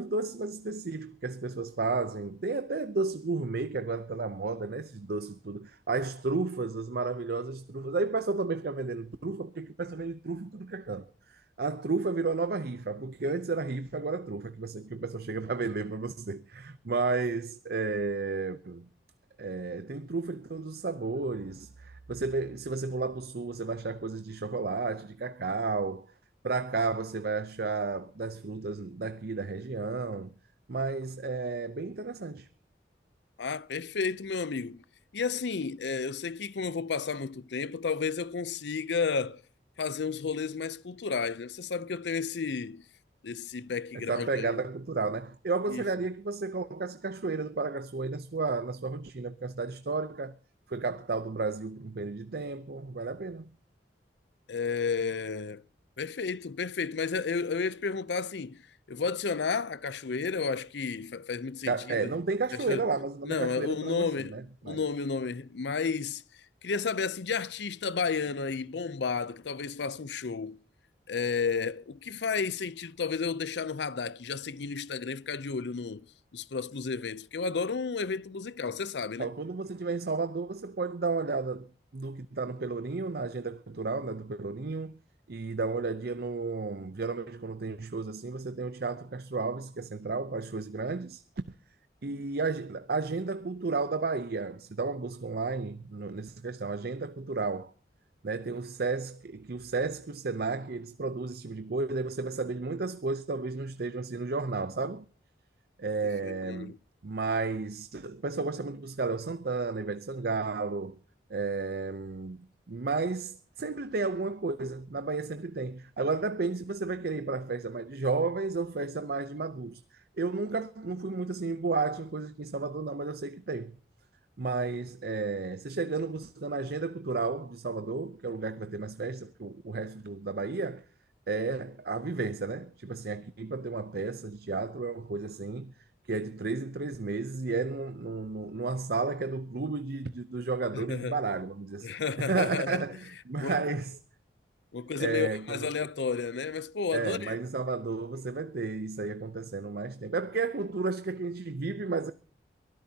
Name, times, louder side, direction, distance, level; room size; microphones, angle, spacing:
voice 1, 0.0-18.9 19.4-26.0 26.4-30.3 30.7-32.5 43.9-50.3 50.7-53.5 61.7-64.8 79.2-85.0 85.3-91.2 92.0-97.7 98.2-105.0 105.8-106.7 107.0-111.0 111.3-112.4 112.7-123.8 124.4-130.8 131.3-135.7 136.1-144.0 145.0-145.6 146.9-152.1, right 3 dB, 60° right, 0.6 m, -32 dB
voice 2, 33.4-34.8 35.1-39.4 39.8-42.8 43.2-44.6 45.7-45.8 54.5-55.6 56.0-58.6 58.9-62.1 62.5-62.9 63.3-64.4 64.6-70.6 71.1-76.0 76.3-79.3 106.2-106.8 140.7-141.2 141.8-142.8 143.4-143.6 144.7-147.4, left 5 dB, 75° left, 0.6 m, -32 dB
23.0 x 14.0 x 2.8 m
head